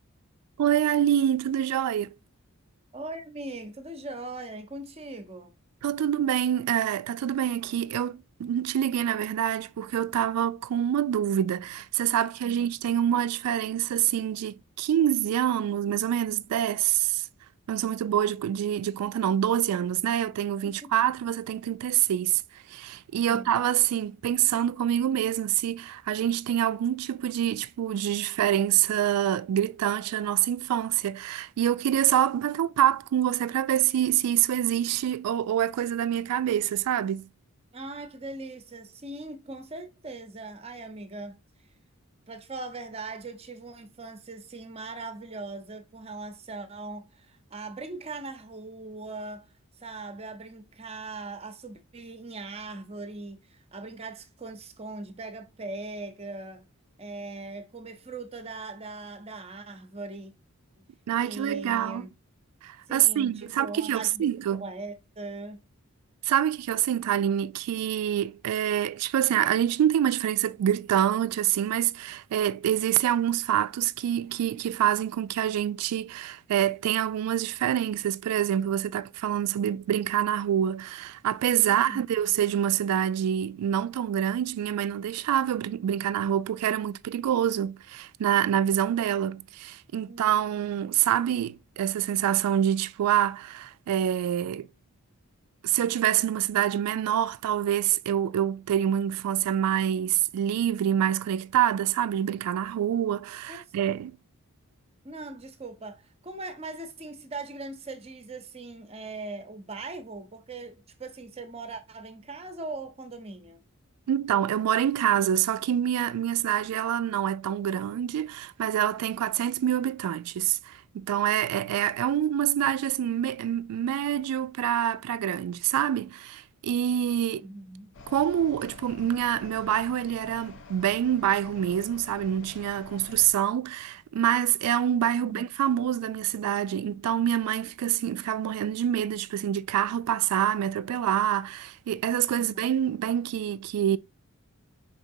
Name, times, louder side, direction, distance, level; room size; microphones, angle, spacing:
voice 1, 0.6-2.1 5.8-17.2 17.7-37.3 61.1-62.1 62.6-64.6 66.3-94.7 95.6-104.2 114.1-127.4 128.1-144.0, right 10 dB, 90° right, 0.3 m, -26 dB
voice 2, 2.9-5.5 12.4-12.7 20.6-20.7 23.2-23.5 37.7-41.4 42.3-49.5 49.8-56.7 57.0-60.3 61.2-62.1 62.9-65.6 81.6-82.0 90.1-90.3 103.5-103.6 105.0-113.6 127.2-127.9 135.1-135.5 142.4-142.6, right 2 dB, 25° right, 0.7 m, -40 dB
sound 1, 127.9-133.3, left 3 dB, 55° left, 0.6 m, -48 dB
5.0 x 3.6 x 2.6 m
head